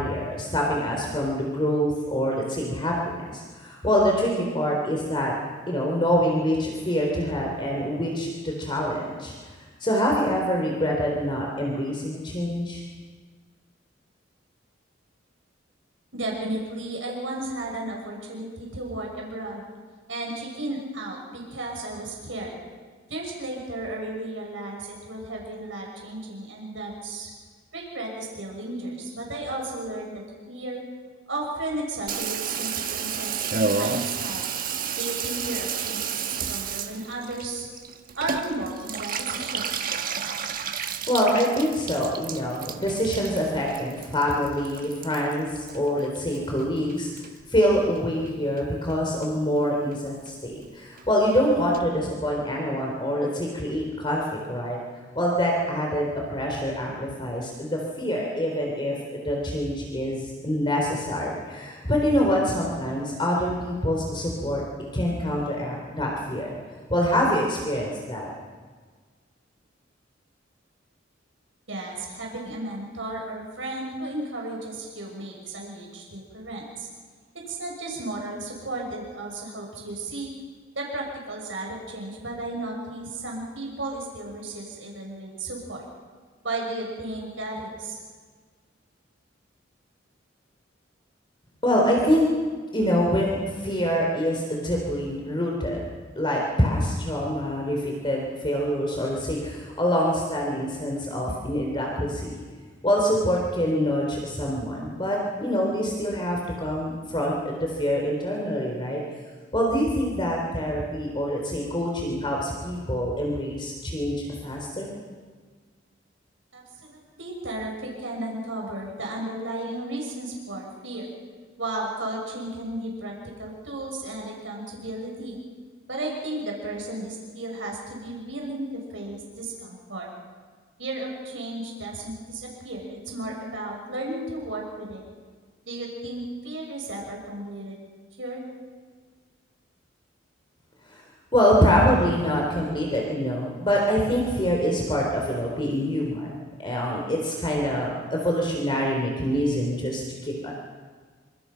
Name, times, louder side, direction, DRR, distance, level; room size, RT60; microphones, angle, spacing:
voice 1, 0.0-2.9 3.2-5.3 5.7-9.3 9.8-12.8 41.1-47.1 47.5-54.8 55.1-64.6 64.9-66.5 66.9-68.3 91.6-92.3 92.7-95.8 96.2-102.4 102.8-109.0 109.5-114.1 114.4-114.9 140.9-141.0 141.3-150.5, equal, 25° left, -1 dB, 4.1 m, -25 dB
voice 2, 16.1-19.6 20.1-22.5 23.1-27.3 27.7-30.8 31.3-34.4 34.9-37.7 38.1-39.6 71.7-76.9 77.5-80.3 80.7-85.9 86.4-88.0 116.5-121.1 121.6-125.3 125.9-130.1 130.8-135.0 135.7-137.8 138.2-138.5, right 2 dB, 90° right, -1 dB, 6.4 m, -34 dB
Water tap faucet / Bathtub (filling or washing), 32.1-46.6 46.9-47.6 48.0-48.1 48.3-48.4 48.6-49.0 49.2-49.3 49.6-49.7 49.9-50.0 50.3-50.4 50.6-50.7 51.0-51.1 51.3-51.4 51.7-51.8, right 6 dB, 50° right, 1.5 m, -31 dB
27.5 x 26.0 x 6.0 m, 1.5 s
head